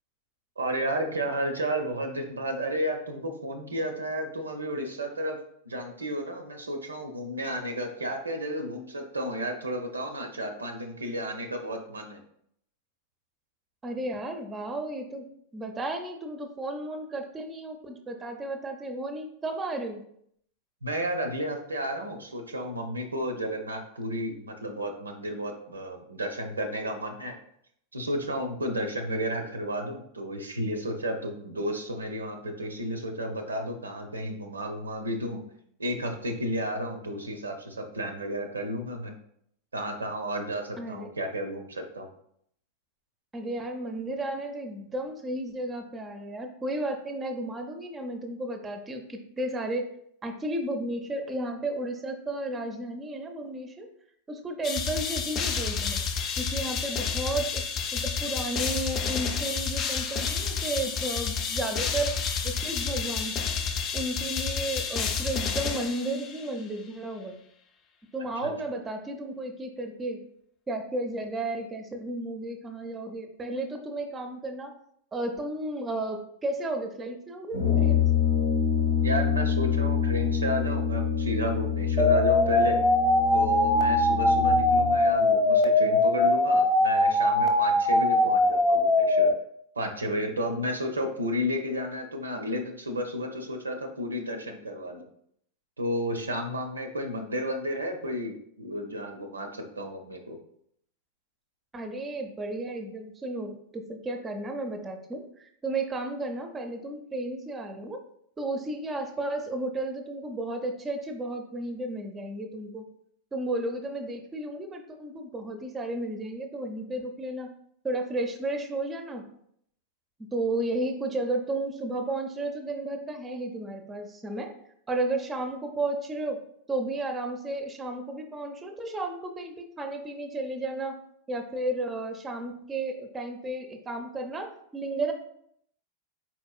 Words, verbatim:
और यार क्या हालचाल, बहुत दिन बाद। अरे यार तुमको फोन किया था यार, तुम अभी उड़ीसा तरफ जानती हो ना। मैं सोच रहा हूँ घूमने आने का, क्या क्या जगह घूम सकता हूँ यार, थोड़ा बताओ ना। चार पांच दिन के लिए आने का बहुत मन है। अरे यार वाह, ये तो बताया नहीं। तुम तो फोन वोन करते नहीं हो, कुछ बताते बताते हो नहीं। कब आ रहे हो? मैं यार अगले हफ्ते आ रहा हूँ, सोच रहा हूँ मम्मी को जगन्नाथपुरी, मतलब बहुत मंदिर, बहुत अ, दर्शन करने का मन है। तो सोच रहा हूँ उनको दर्शन वगैरह करवा दूं, तो इसीलिए सोचा, तुम दोस्त हो मेरी वहां पे, तो इसीलिए सोचा बता दो कहाँ कहीं घुमा घुमा भी दूं। एक हफ्ते के लिए आ रहा हूँ तो उसी हिसाब से सब प्लान वगैरह कर लूंगा मैं, कहाँ कहाँ और जा सकता हूँ, अरे क्या क्या घूम सकता हूँ। अरे यार, मंदिर आने तो एकदम सही जगह पे आ रहे हो यार। कोई बात नहीं, मैं घुमा दूंगी ना। मैं तुमको बताती हूँ कितने सारे। एक्चुअली भुवनेश्वर यहाँ पे उड़ीसा का राजधानी है ना, भुवनेश्वर। उसको टेम्पल सिटी भी बोलते हैं, क्योंकि यहाँ पे बहुत मतलब पुराने एंशियंट जो टेम्पल्स नहीं होते, अ, ज्यादातर शिव भगवान के, उनके लिए अ, पूरा एकदम मंदिर ही मंदिर भरा हुआ है। तुम अच्छा आओ, अच्छा। मैं बताती हूँ तुमको एक एक करके क्या क्या जगह है, कैसे घूमोगे, कहाँ जाओगे। पहले तो तुम एक काम करना। अ, तुम अ, कैसे आओगे? फ्लाइट से आओगे कि ट्रेन से? यार मैं सोच रहा हूँ ट्रेन से आ जाऊँ, मैं सीधा भुवनेश्वर आ जाऊँ पहले। तो मैं सुबह सुबह निकलूंगा यार, गोमो से ट्रेन पकड़ लूंगा। मैं शाम में पाँच छः बजे पहुंच जाऊंगा भुवनेश्वर। पाँच छः बजे। तो अब मैं सोचा हूँ पूरी लेके जाना है, तो मैं अगले दिन सुबह सुबह तो सोच रहा था पूरी दर्शन करवा दूं। तो शाम वाम में कोई मंदिर वंदिर है कोई जहाँ घुमा सकता हूँ मम्मी को। अरे बढ़िया एकदम। सुनो, तो फिर क्या करना मैं बताती हूँ। तुम एक काम करना, पहले तुम ट्रेन से आ रहे हो ना, तो उसी के आसपास होटल तो तुमको बहुत अच्छे अच्छे बहुत वहीं पे मिल जाएंगे तुमको। तुम बोलोगे तो मैं देख भी लूंगी, बट तुमको बहुत ही सारे मिल जाएंगे, तो वहीं पे रुक लेना। थोड़ा फ्रेश व्रेश हो जाना। तो यही कुछ, अगर तुम सुबह पहुंच रहे हो तो दिन भर का है ही तुम्हारे पास समय। और अगर शाम को पहुंच रहे हो तो भी आराम से, शाम को भी पहुंच रहे हो तो शाम को कहीं पे खाने पीने चले जाना। या फिर अ, शाम के टाइम पे एक काम करना, लिंगराज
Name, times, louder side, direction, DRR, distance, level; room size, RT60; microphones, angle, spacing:
voice 1, 0.6-5.4 5.7-12.2 20.8-27.3 27.9-35.4 35.8-39.1 39.7-42.1 68.4-68.5 79.0-82.8 83.3-89.3 89.8-95.1 95.8-100.4, equal, 75° right, 5 dB, 0.6 m, -32 dB
voice 2, 13.8-15.3 15.5-20.0 40.8-41.1 43.3-49.9 50.2-53.9 54.3-56.0 56.4-57.6 57.9-62.1 62.4-63.4 63.9-67.4 68.1-70.2 70.7-74.7 75.1-78.2 101.7-108.0 108.4-112.8 113.3-117.5 117.8-119.3 120.2-124.5 124.9-126.4 126.7-131.0 131.3-135.1, right 2 dB, 15° right, 6 dB, 0.5 m, -33 dB
sound 1, 54.6-66.5, left 6 dB, 35° left, 0.5 m, -30 dB
Brass instrument, 77.5-85.0, left 8 dB, 75° left, 0.8 m, -26 dB
sound 2, 82.0-89.3, left 2 dB, 10° left, 0.8 m, -22 dB
4.5 x 4.2 x 2.3 m, 0.69 s
figure-of-eight pair, 90°, 0 cm